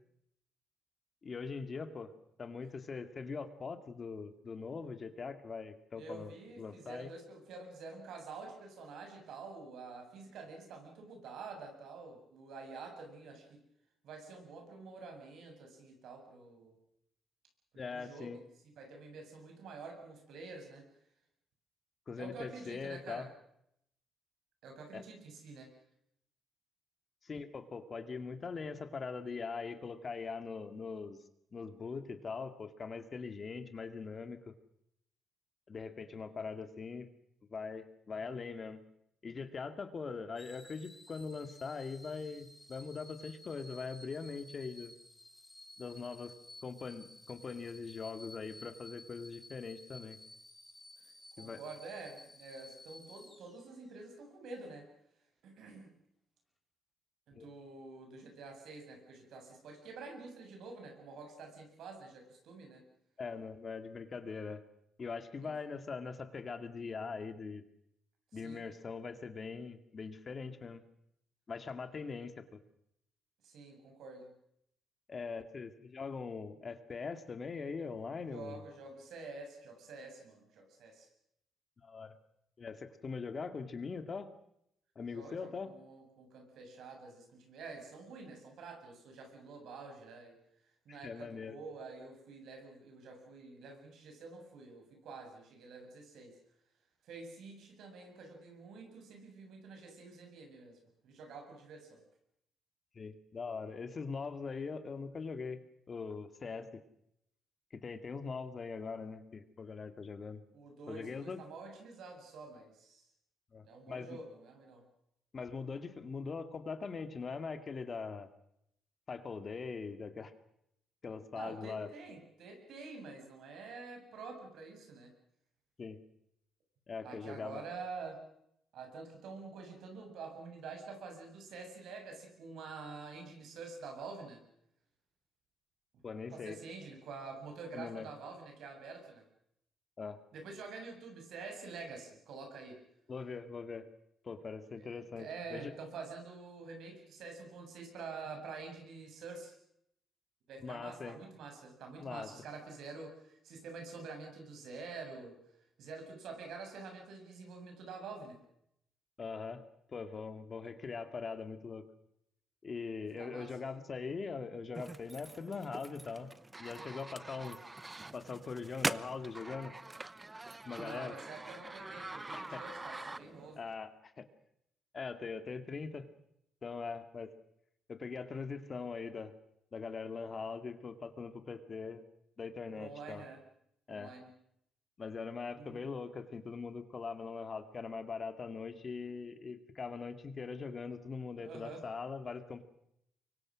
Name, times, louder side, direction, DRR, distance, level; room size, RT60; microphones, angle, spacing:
voice 1, 1.2-2.1 2.4-7.1 17.8-18.4 22.1-23.3 24.9-25.0 27.2-31.2 31.5-34.5 35.7-37.1 37.5-38.8 39.2-44.9 45.8-46.3 46.6-50.2 51.4-51.6 57.4-57.5 63.2-64.6 65.0-67.6 68.3-70.8 71.5-72.6 75.1-78.6 81.8-82.2 82.6-84.3 85.0-85.7 90.9-91.6 102.9-105.6 105.9-106.8 107.7-110.4 110.9-111.4 113.5-114.2 115.3-118.3 119.1-120.3 121.0-121.9 125.8-126.0 126.9-127.6 136.0-136.6 137.7-138.1 140.0-140.2 143.1-143.9 144.2-145.7 150.6-151.2 152.0-152.3 159.2-159.6 159.9-161.9 162.6-166.3 166.6-167.6 168.1-169.7 170.6-171.2 172.3-172.6 173.6-174.3 174.9-176.1 176.6-177.3 177.9-179.3 179.7-182.0 182.4-183.3 183.9-184.1 185.0-192.6, left 5 dB, 40° left, 9 dB, 2.3 m, -42 dB
voice 2, 6.0-13.6 14.0-16.7 17.7-18.5 18.8-20.9 22.2-23.3 24.6-25.7 51.4-54.9 55.4-55.9 57.3-62.8 65.4-65.6 68.3-68.6 73.4-74.3 78.3-81.1 85.1-90.4 90.9-96.4 97.0-100.8 101.0-102.0 110.5-113.0 113.6-114.8 121.3-125.1 127.0-128.2 128.7-134.4 135.9-136.0 136.3-139.3 140.3-142.8 144.8-149.5 150.5-155.4 155.8-158.4 163.2-163.6 170.8-173.7 182.7-183.4 183.9-184.3 185.6-185.8 191.4-191.8, right 4 dB, 75° right, 4 dB, 7.3 m, -48 dB
sound 1, 40.4-54.0 54.5-54.7, left 1 dB, 15° left, 4.9 m, -55 dB
sound 2, 164.7-173.6, right 2 dB, 20° right, 0.9 m, -43 dB
24.5 x 23.5 x 6.3 m, 0.75 s
cardioid pair, 90°, 0 cm